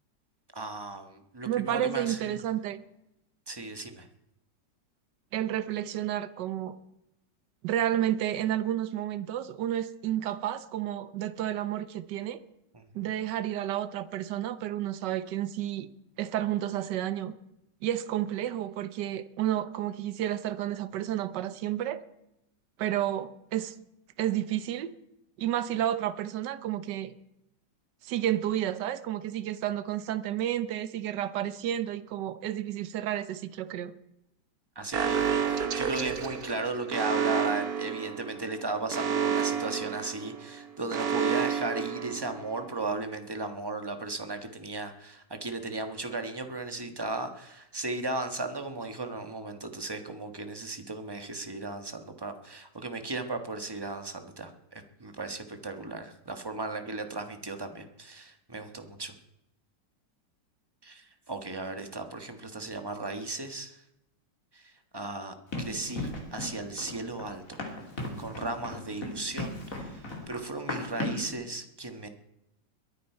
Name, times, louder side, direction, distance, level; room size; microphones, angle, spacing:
voice 1, 0.5-2.3 3.5-4.1 12.7-13.0 34.7-59.1 60.8-63.8 64.5-67.6 68.2-72.1, right 2 dB, 15° right, 1.2 m, -36 dB
voice 2, 1.5-2.8 5.3-6.8 7.6-12.4 12.9-15.9 16.2-17.3 17.8-22.0 22.8-23.7 24.2-24.9 25.4-27.2 28.0-33.9, right 12 dB, 75° right, 1.4 m, -31 dB
Alarm, 34.9-42.7, right 7 dB, 60° right, 1.6 m, -30 dB
Run, 65.5-71.3, left 2 dB, 45° left, 3.1 m, -37 dB
22.0 x 9.6 x 4.5 m
omnidirectional pair, 1.9 m